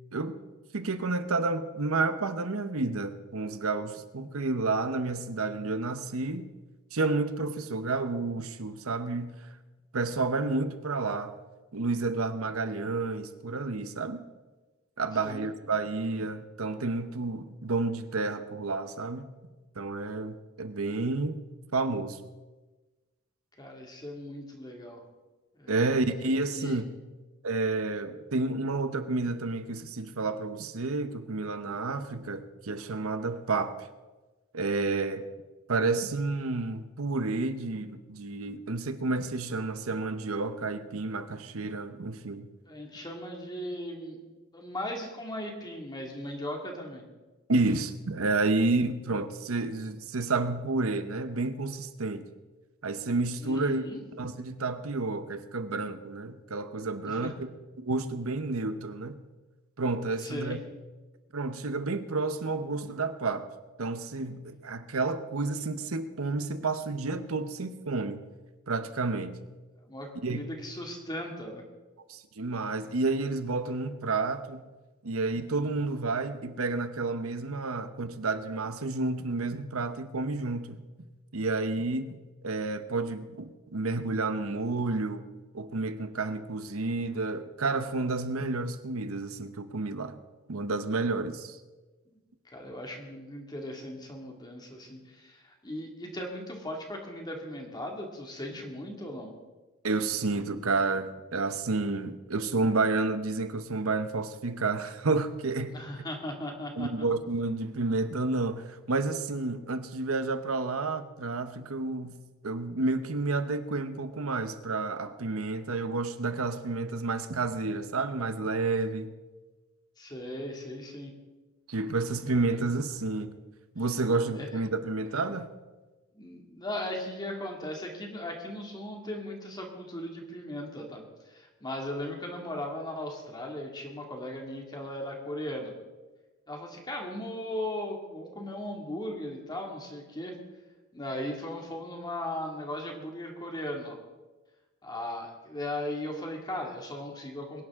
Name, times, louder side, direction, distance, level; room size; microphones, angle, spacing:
voice 1, 0.7-6.5 6.9-9.4 9.9-11.3 11.7-14.2 15.0-19.3 19.8-21.4 21.7-22.2 25.7-26.9 27.4-33.8 34.5-35.2 35.7-42.5 47.5-52.3 52.8-53.8 54.2-57.3 57.8-59.2 59.8-60.6 61.3-63.5 63.8-68.2 68.7-69.4 70.2-70.4 72.1-74.7 75.0-80.8 81.3-82.1 82.4-85.2 85.5-90.2 90.5-91.6 99.8-105.8 106.8-112.2 112.4-119.1 121.7-123.3 123.7-125.5, right 3 dB, 80° right, 1.0 m, -30 dB
voice 2, 23.6-25.0 25.5-25.8 26.5-26.8 42.7-44.2 44.5-47.0 53.4-54.0 57.0-57.3 60.2-60.6 69.8-71.6 92.4-99.3 105.7-106.9 120.0-121.1 124.3-124.6 126.1-135.7 136.5-140.4 140.9-144.0 144.8-147.6, left 1 dB, 20° left, 2.3 m, -37 dB
22.5 x 11.0 x 3.7 m
head